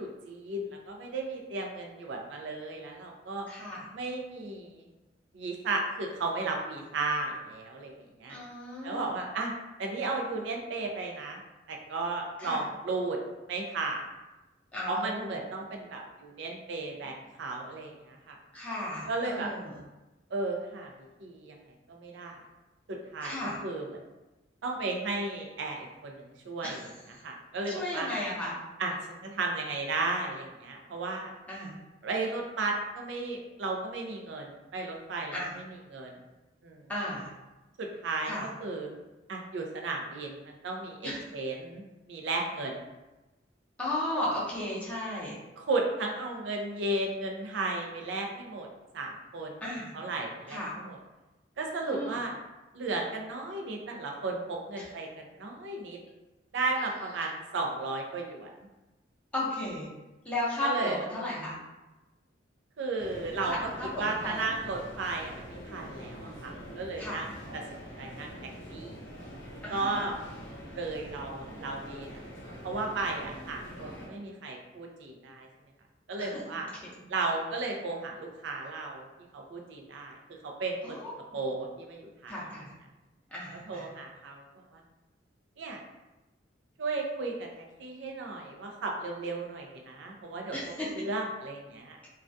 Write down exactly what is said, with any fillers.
ตรุษจีนแล้วก็ไม่ได้มีเตรียมเงินหยวนมาเลยแล้วเราก็ค่ะไม่มีวีซาคือเขาไม่รับวีซาอยู่แล้วอะไรอย่างเงี้ยอ๋แล้วบอกอว่าอะแต่นี่เอา UnionPay ไปนะแต่ก็ลองค่ะรูดไม่ผ่านเพราะมันอ้าวเหมือนต้องเป็นแบบ UnionPay แบงก์เขาอะไรอย่างเงี้ยค่ะค่ะก็เลยแบบเออเออหาวิธียังไงก็ไม่ได้สุดท้ายก็ค่ะคือเหมือนต้องไปให้แอร์อีกคนหนึ่งช่วยอะไรอย่างเงี้ยค่ะก็เลยบอกว่าช่วยยังไงอะคะอะฉันจะทำยังไงได้อะไรอย่างเงี้ยเพราะว่าอาไอ้รถบัสก็ไม่เราก็ไม่มีเงินไปรถไฟเราอาก็ไม่มีเงินอืมอาสุดท้ายค่ะก็คืออะอยู่สนามบินมันต้องมี exchange มีแลกเงิน อ้อโอเคใช่ขุดทั้งเอาเงินเยนเงินไทยไปแลกให้หมดสามคนอามีเท่าไรไปแลกค่ะให้หมดก็สรุปอืมว่าเหลือกันน้อยนิดแต่ละคนพกเงินไปกันน้อยนิดได้มาประมาณสองร้อยกว่าหยวนโอเคแล้วค่าก็เลยตั๋วมันเท่าไรคะคือเราค่าก็คิดว่าถ้าค่าตั๋วรถไฟนั่งรถไฟอะมันไม่ทันแล้วอะค่ะก็เลยค่ะนั่งตัดสินใจนั่งแท็กซี่อาก็เลยลองเราเองอะเพราะว่าไปอะสามคนก็ไม่มีใครพูดจีนได้ใช่ไหมคะก็เลยบอกว่าโอเคเราก็เลยโทรหาลูกค้าเราที่เขาพูดจีนได้คือเขาเป็นคอ๋อนสิงคโปร์ที่มาอยู่ไทยอะไรค่ะอย่างเงี้ยๆอาก็โทรหาเขาบอกว่าเนี่ยช่วยคุยกับแท็กซี่ให้หน่อยว่าขับเร็วๆหน่อยนะเพราะว่าเดี๋ยวเขาเป็นเรื่องอะไรอย่างเงี้ย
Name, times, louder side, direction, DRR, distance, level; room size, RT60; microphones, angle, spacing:
voice 1, 0.0-3.5 3.9-4.8 5.3-7.9 8.2-8.4 8.8-9.5 9.8-11.4 11.7-13.2 13.5-14.0 14.9-18.4 19.1-19.5 20.3-20.9 21.2-21.6 21.9-22.4 22.9-23.9 24.6-26.8 27.2-28.1 28.8-28.9 29.2-31.3 32.0-35.6 35.9-36.2 36.6-36.8 37.8-38.9 39.3-42.8 44.2-44.3 45.6-48.7 48.9-49.6 49.9-51.0 51.6-52.3 52.7-56.0 56.5-58.5 60.6-61.0 62.8-63.5 64.0-67.3 67.5-69.0 69.7-70.2 70.7-72.2 72.6-75.5 76.1-76.7 77.1-79.1 79.3-81.0 81.3-82.3 83.7-84.4 84.7-84.8 85.6-85.8 86.8-92.1, right 3 dB, 70° right, 1 dB, 0.4 m, -34 dB
voice 2, 3.5-3.9 8.3-9.2 12.4-12.6 14.7-15.4 18.5-19.8 23.2-23.6 26.6-26.8 27.7-28.6 31.5-31.7 35.3-35.5 36.9-37.3 38.2-38.5 41.0-41.2 43.8-45.3 49.6-49.9 50.5-50.7 51.9-52.2 54.8-54.9 56.7-57.3 59.3-59.9 60.2-61.6 63.4-64.4 67.0-67.2 69.6-70.0 76.2-76.4 76.8-76.9 80.8-81.1 82.3-82.7 83.3-83.9 90.5-90.9, left 1 dB, 10° left, -8 dB, 0.7 m, -35 dB
sound 1, 63.0-74.1, equal, 80° left, 0.6 m, -44 dB
2.3 x 2.2 x 2.5 m, 1.1 s
head